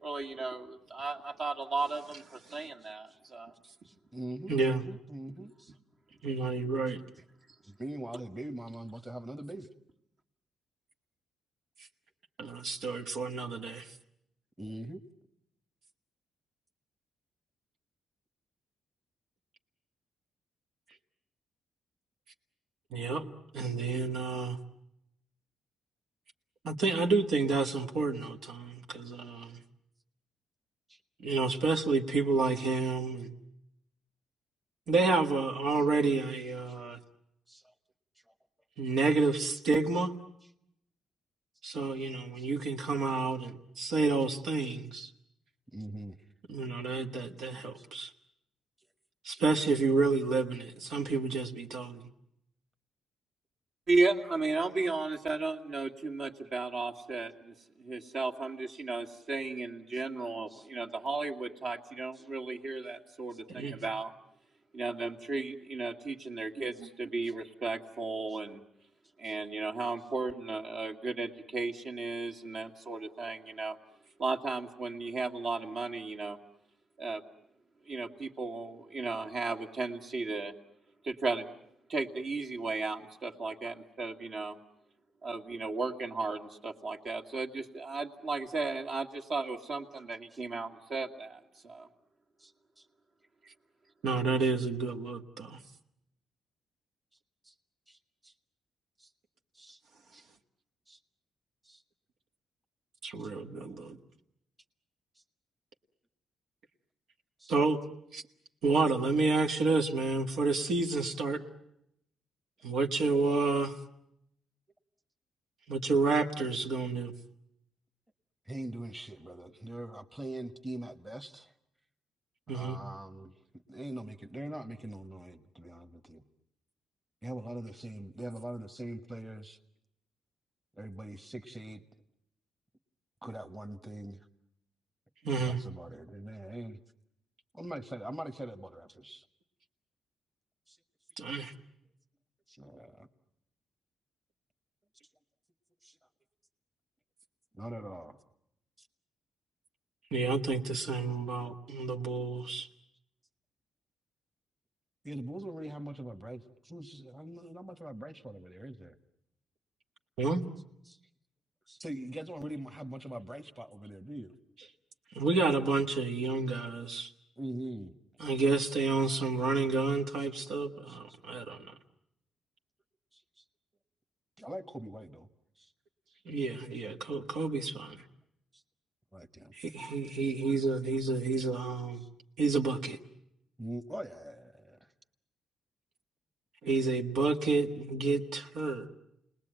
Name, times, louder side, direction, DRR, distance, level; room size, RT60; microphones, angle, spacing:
voice 1, 0.0-3.5 53.9-64.1 64.7-68.6 69.2-73.8 74.2-76.4 77.0-77.2 77.9-80.5 81.0-81.5 81.9-84.6 85.2-91.9, right 3 dB, 55° right, 2 dB, 2.2 m, -35 dB
voice 2, 2.5-3.2 3.8-5.7 7.6-9.7 14.6-15.0 30.9-31.0 36.7-36.8 37.5-37.7 42.3-42.5 45.7-46.2 47.8-47.9 60.5-60.7 62.1-62.3 63.3-63.4 69.2-69.4 90.3-90.4 92.4-92.9 94.4-94.5 97.4-97.5 97.9-98.0 98.2-98.3 99.0-99.1 99.5-99.8 100.1-100.2 100.9-101.0 101.6-101.8 103.2-103.3 107.4-107.5 118.5-121.5 122.5-123.3 123.7-126.2 127.2-129.6 130.8-131.8 133.2-134.2 135.4-136.8 137.5-139.3 140.7-140.8 142.5-143.1 145.8-145.9 147.5-148.2 148.8-148.9 155.0-159.0 160.8-161.0 161.7-164.3 167.4-168.0 170.2-170.3 170.9-171.2 173.1-173.2 174.4-175.3 175.6-175.7 177.2-177.3 178.5-178.6 179.1-179.5 182.0-182.1 183.6-184.9, right 1 dB, 10° right, 6 dB, 1.3 m, -43 dB
voice 3, 4.5-4.8 6.2-7.0 12.4-13.9 22.9-24.6 26.6-29.6 31.2-33.3 34.9-37.0 38.8-40.1 41.6-45.1 46.5-48.1 49.2-52.1 63.6-63.7 94.0-95.6 103.0-104.0 107.5-107.8 108.1-108.2 108.6-111.4 112.6-113.7 115.7-117.1 122.5-122.8 135.2-135.6 141.2-141.5 150.1-152.7 160.2-160.4 165.1-167.1 168.2-171.6 176.2-178.0 179.5-182.0 182.4-183.0 186.6-188.9, right 3 dB, 75° right, 3 dB, 1.6 m, -30 dB
29.5 x 20.5 x 9.0 m, 0.78 s
cardioid pair, 125°, 0 cm